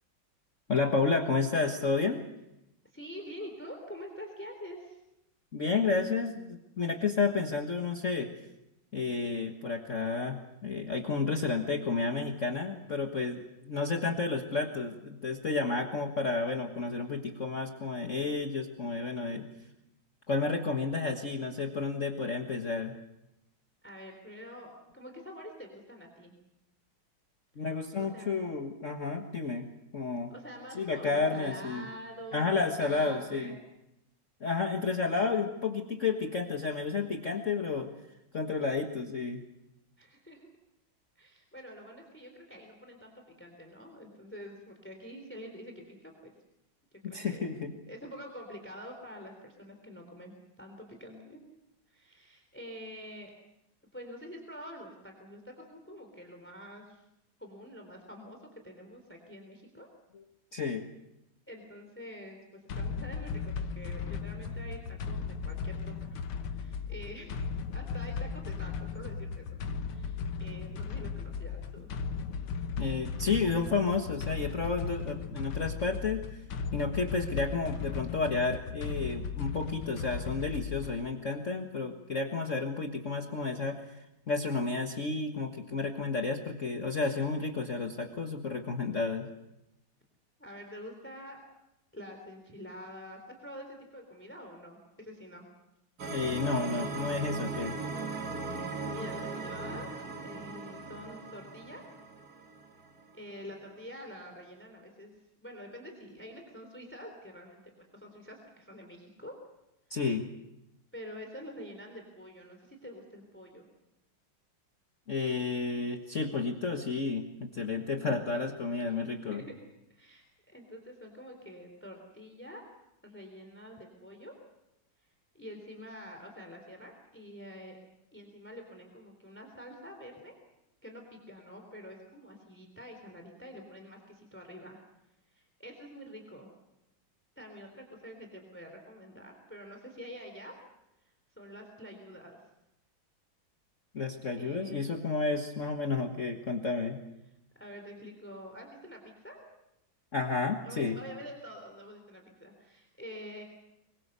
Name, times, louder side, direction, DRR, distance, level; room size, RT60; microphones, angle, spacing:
voice 1, 0.7-2.2 5.5-8.3 8.9-19.5 20.3-22.9 27.5-29.7 29.9-30.3 30.7-31.8 32.3-33.5 34.4-37.9 38.3-39.4 47.0-47.7 60.1-60.2 60.5-60.9 72.8-76.3 76.7-89.3 96.1-97.8 99.0-99.1 109.9-110.3 115.1-119.4 143.9-147.0 150.1-151.0, left 4 dB, 40° left, 2 dB, 1.7 m, -31 dB
voice 2, 2.8-5.0 23.8-26.3 27.9-28.4 30.3-33.6 40.0-40.5 41.2-46.3 46.9-47.5 47.9-51.4 51.9-53.3 53.9-57.0 57.4-59.9 61.5-66.2 66.5-67.4 67.7-69.6 69.9-71.9 90.4-91.4 91.9-95.5 98.9-101.8 103.1-105.1 105.4-109.4 109.9-110.0 110.9-113.7 118.7-119.0 119.3-119.5 119.9-122.6 123.0-124.4 125.0-125.1 125.3-127.8 128.1-130.3 130.8-134.8 135.3-136.5 137.4-140.7 141.0-142.4 144.4-144.9 147.6-149.4 150.6-153.4, equal, 5° left, 4 dB, 3.4 m, -47 dB
sound 1, 62.7-81.1, left 5 dB, 90° left, 2.2 m, -36 dB
sound 2, 96.0-103.1, right 3 dB, 45° right, 2.3 m, -38 dB
25.5 x 22.5 x 6.8 m, 0.88 s
omnidirectional pair, 2.3 m